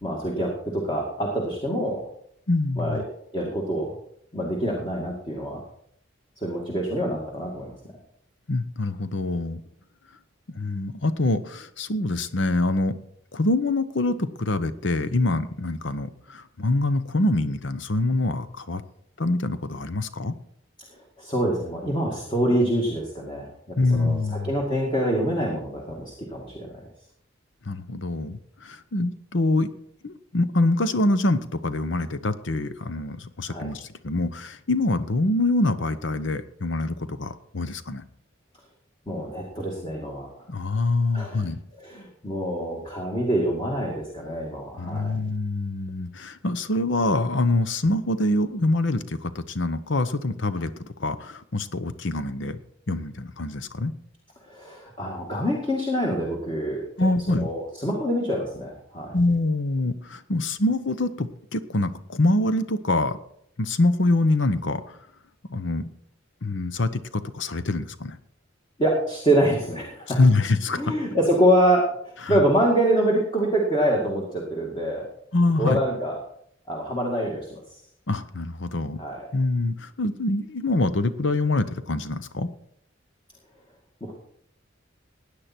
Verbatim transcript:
まあそういうギャップとかあったとしても、うん、まあやることを、まあ、できなくないなっていうのは、そういうモチベーションにはなったかなと思いますね。うん、なるほど。うん、あと、そうですね、あの、子供の頃と比べて、今何かあの、漫画の好みみたいな、そういうものは変わったみたいなことはありますか？そうですね、まあ、今はストーリー重視ですかね。やっうぱその先ん。の展開が読めないものが多分好きかもしれないです。なるほど。えっと、いあの昔はあのジャンプとかで読まれてたっていうあのおっしゃってまはい。したけども、今はどのような媒体で読まれることが多いですかね？もうネットですね、今は。ああ、はい。もう紙で読まないですかね、今は。うーはい。ん。あ、それはあのスマホでよ読まれるっていう形なのか、それともタブレットとか、もうちょっと大きい画面で読むみたいな感じですかね？あの、画面気にしないので、僕、ああ、そはい。の、スマホで見ちゃいますね。はおい。お、でもスマホだと結構なんか小回りとか、スマホ用に何か、あの、うん、最適化とかされてるんですかね？いや、してないですね。してないですか？いや、そこは、まあ、やっぱ漫画にのめり込みたくないなと思っちゃってるんで、ああ、そこははい。なんか、あの、はまらないようにはしてます。あ、なるほど。はい。うん。今はどれくらい読まれてる感じなんですか？もう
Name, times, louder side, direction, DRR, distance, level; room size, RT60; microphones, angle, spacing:
voice 1, 0.0-2.0 2.8-3.0 3.3-3.9 4.3-5.6 6.4-7.7 20.9-26.8 33.5-33.7 39.1-40.3 41.1-41.5 41.7-45.1 54.5-59.2 68.8-70.2 70.8-75.1 75.6-76.2 76.7-77.8 79.0-79.3 84.0-84.1, right 1 dB, 25° left, -1 dB, 2.2 m, -25 dB
voice 2, 2.5-3.0 8.5-9.6 10.5-12.9 13.3-18.8 19.2-20.4 23.8-24.5 27.6-29.7 30.0-38.0 40.5-41.6 44.8-52.6 52.9-53.9 57.0-57.5 59.1-63.2 63.6-65.0 65.4-65.9 66.4-68.2 70.2-70.8 72.3-72.4 75.3-75.8 78.1-79.0 79.3-82.5, left 2 dB, 65° left, 12 dB, 0.9 m, -25 dB
17.0 x 9.7 x 4.4 m, 0.70 s
head